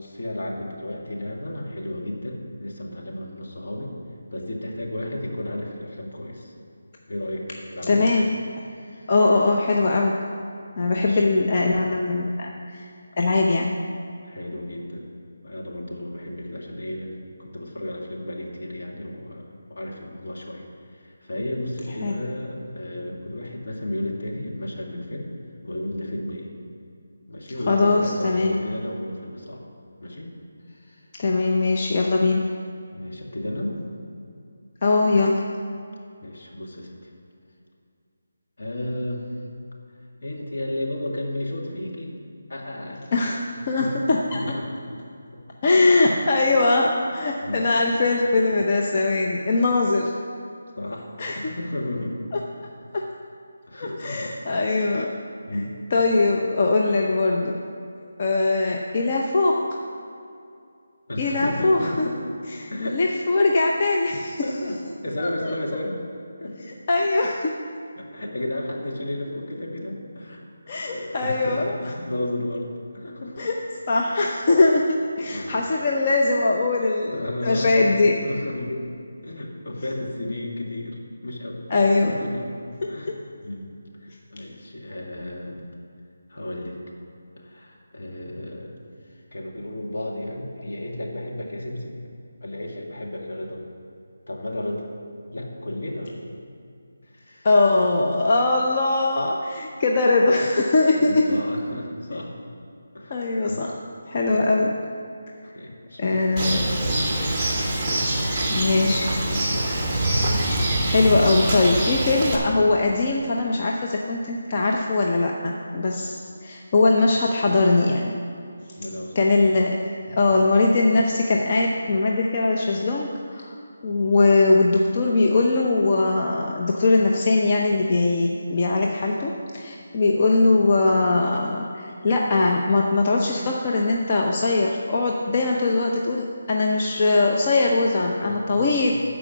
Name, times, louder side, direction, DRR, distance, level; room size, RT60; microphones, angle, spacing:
voice 1, 0.0-3.9 4.3-6.5 7.1-8.1 8.7-9.1 10.8-11.4 14.2-15.1 15.4-20.7 20.9-25.3 25.6-26.5 27.3-29.6 30.0-30.3 30.7-31.0 32.9-33.9 36.2-37.1 38.6-39.3 40.2-42.1 42.5-43.3 43.8-44.0 44.3-44.8 46.0-46.2 47.4-47.6 50.7-51.1 51.3-52.2 53.7-54.3 54.7-54.9 55.5-55.8 61.1-62.2 62.7-63.0 64.4-66.0 66.4-66.6 68.0-70.5 70.9-73.4 75.2-75.7 77.1-77.9 78.2-78.8 79.2-82.5 82.9-83.7 84.0-85.6 86.3-86.8 87.4-88.7 89.3-92.0 92.4-93.6 94.3-94.8 95.3-96.2 97.1-97.5 101.0-102.3 102.9-103.6 104.2-104.5 105.4-106.3 118.8-119.2 120.1-120.3 129.1-129.2 138.2-138.9, left 1 dB, 65° left, -2 dB, 2.1 m, -33 dB
voice 2, 7.9-8.3 9.1-10.2 10.8-12.8 13.2-13.7 22.0-22.2 27.7-28.6 31.2-32.5 34.8-35.4 43.1-43.4 43.7-44.4 45.6-50.1 51.2-51.4 52.3-52.4 53.8-55.1 55.9-57.6 58.2-59.6 61.2-62.1 62.6-64.4 65.2-65.5 66.9-67.5 70.7-71.7 73.4-73.5 73.9-78.2 81.7-82.1 97.4-101.2 103.1-103.7 104.1-104.7 106.0-106.7 107.9-108.0 108.5-109.1 110.8-118.2 119.2-123.6 123.8-138.9, left 3 dB, 35° left, -1 dB, 0.7 m, -21 dB
Bird, 106.4-112.4, right 1 dB, 5° right, 1.5 m, -24 dB
12.0 x 4.9 x 7.3 m, 2.4 s
figure-of-eight pair, 165°, 0 cm